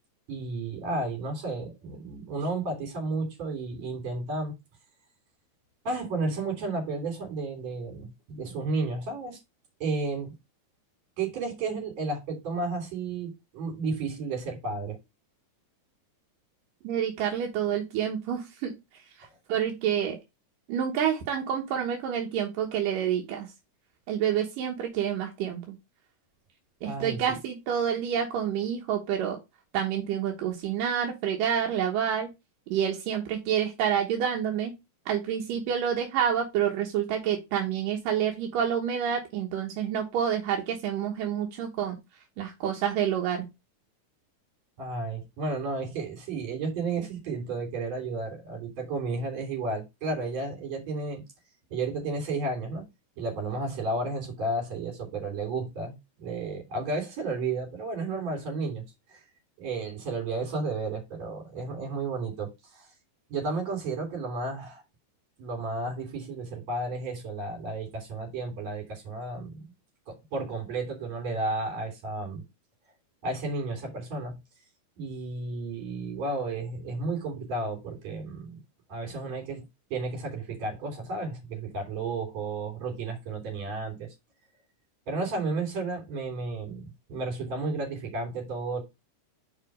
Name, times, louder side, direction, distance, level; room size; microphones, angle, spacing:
voice 1, 0.3-4.5 5.8-9.4 9.8-10.3 11.2-15.0 26.9-27.4 44.8-51.2 51.7-52.8 53.2-58.8 59.1-59.2 59.6-62.9 63.3-64.8 65.4-69.6 70.1-72.4 73.2-74.4 75.0-78.6 78.9-79.6 79.9-84.1 85.1-88.8, right 3 dB, 55° right, 4.3 m, -32 dB
voice 2, 16.8-18.8 19.5-20.2 20.7-23.5 24.1-25.8 26.8-29.4 29.7-32.3 32.7-34.8 35.1-42.0 42.4-43.5, right 9 dB, 85° right, 2.8 m, -28 dB
5.6 x 5.0 x 4.9 m
omnidirectional pair, 3.7 m